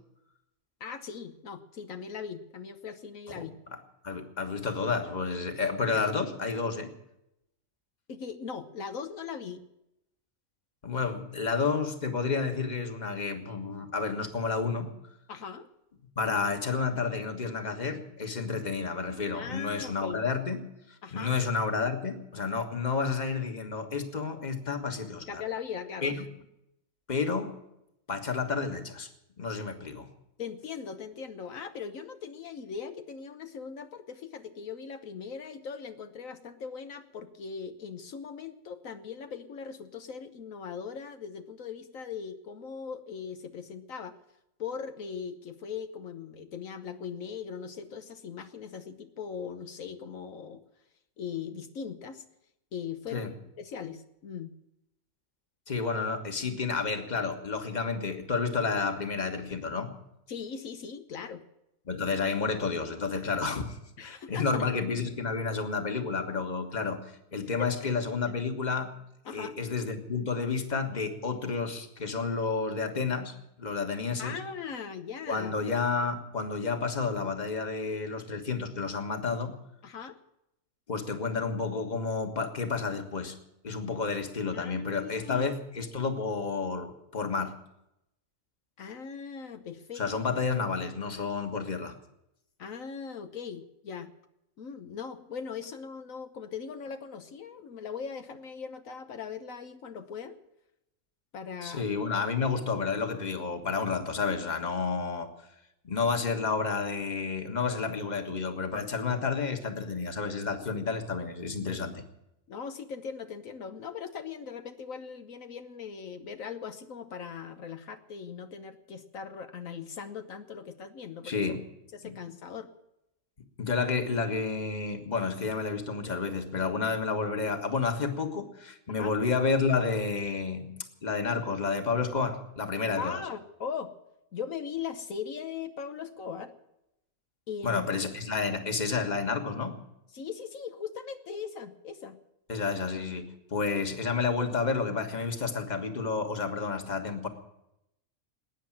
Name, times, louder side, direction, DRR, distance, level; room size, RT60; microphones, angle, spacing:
voice 1, 0.8-3.6 5.9-6.0 8.1-9.6 15.3-15.7 19.3-20.2 21.0-21.3 25.2-26.2 30.4-44.2 44.6-50.6 51.2-52.2 52.7-54.5 60.3-61.4 64.0-64.7 67.6-67.9 69.2-69.6 74.2-75.6 79.8-80.2 84.5-85.5 88.8-90.0 92.6-94.1 94.6-100.4 101.3-101.8 112.5-121.5 121.9-122.7 129.0-129.1 133.0-133.9 134.3-136.5 137.5-137.9 140.1-142.2, left 6 dB, 80° left, 7 dB, 1.4 m, -39 dB
voice 2, 3.3-3.8 4.0-6.9 10.8-14.9 16.2-20.6 20.9-25.4 26.0-26.2 27.1-27.5 28.1-29.1 29.4-30.1 53.1-53.3 55.7-59.9 61.9-68.9 69.3-74.4 75.3-79.5 80.9-83.4 83.6-87.5 90.0-92.0 101.6-105.3 105.8-112.0 121.2-121.6 122.0-122.2 123.6-130.7 131.0-133.2 137.6-139.8 142.5-147.3, left 4 dB, 35° left, 5 dB, 1.6 m, -30 dB
20.0 x 9.6 x 7.4 m, 0.84 s
omnidirectional pair, 1.4 m